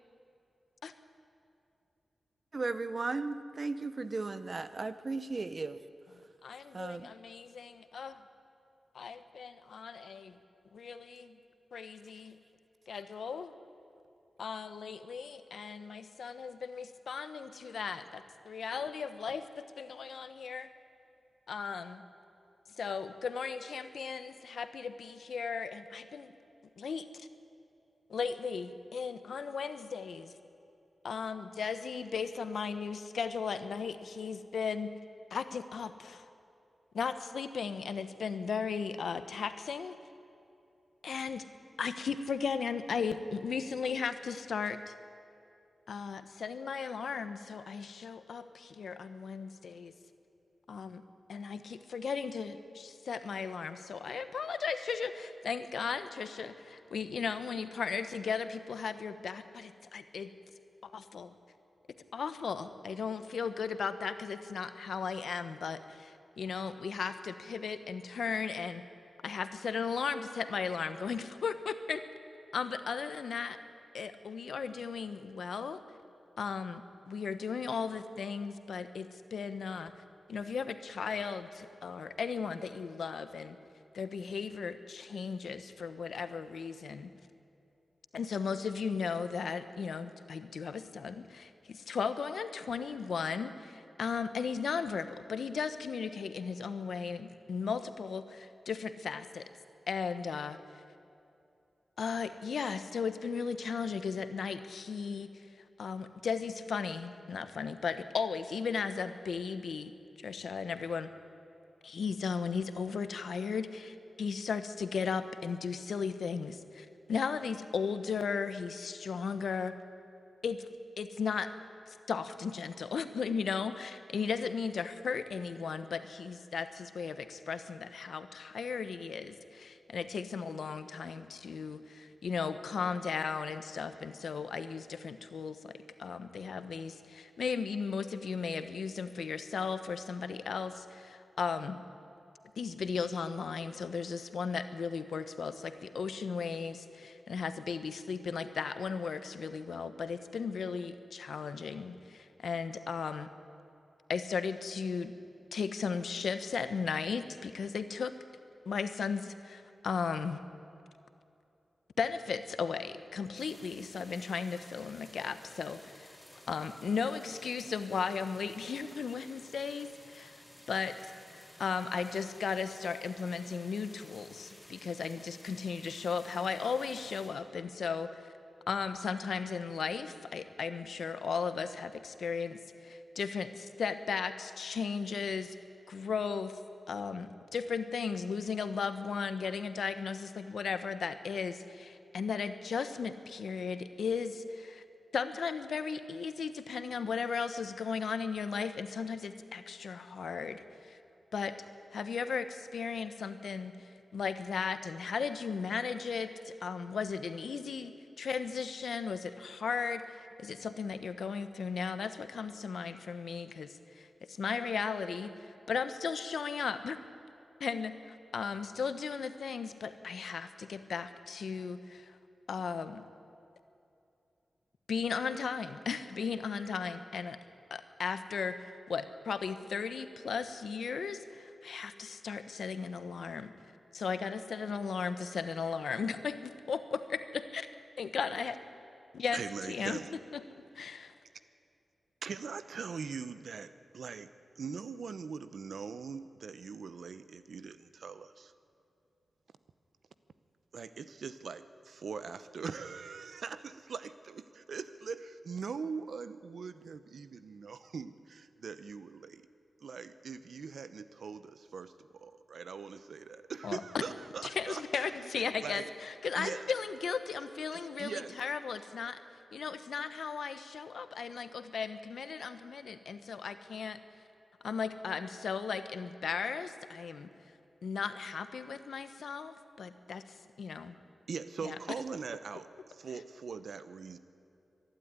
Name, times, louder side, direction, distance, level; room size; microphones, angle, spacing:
voice 1, 2.5-5.8 6.7-7.1, right 3 dB, 45° right, 0.9 m, -36 dB
voice 2, 6.4-8.2 8.9-10.4 10.7-11.4 11.7-12.4 12.9-13.5 14.4-20.7 21.5-22.0 22.7-26.3 26.8-27.3 28.1-30.3 31.0-34.9 35.3-36.2 36.9-40.0 41.0-41.4 41.8-44.9 45.9-49.9 50.7-51.0 51.3-60.3 60.8-61.3 62.1-68.8 69.2-72.0 72.5-73.6 73.9-75.8 76.4-79.9 80.3-83.6 83.9-87.1 88.1-99.5 99.9-100.6 102.0-105.5 105.8-109.9 110.2-111.1 111.8-119.7 120.4-120.7 121.0-121.5 121.9-141.8 142.6-153.3 154.1-155.1 155.5-158.1 158.7-160.4 162.0-166.1 166.5-170.4 170.7-178.2 178.7-185.6 185.9-186.6 186.9-194.8 195.1-201.0 201.3-201.6 201.9-217.0 217.6-222.2 222.5-223.0 224.9-227.4 227.7-233.5 233.9-237.7 238.0-238.6 239.1-239.4 239.7-240.0 240.3-240.4 240.7-241.1 263.6-263.8 264.4-269.2 269.5-274.0 274.6-277.3 277.8-280.2 280.6-281.0 281.6-281.8, left 6 dB, 85° left, 1.0 m, -36 dB
sound 1, 163.3-177.3, equal, 10° left, 5.8 m, -55 dB
voice 3, 239.3-240.1 242.2-244.3 244.6-248.5 250.7-259.5 259.8-265.9 266.3-266.7 267.7-268.4 281.3-284.2, right 5 dB, 80° right, 0.8 m, -42 dB
22.5 x 12.0 x 9.7 m
wide cardioid pair, 95°, 0 cm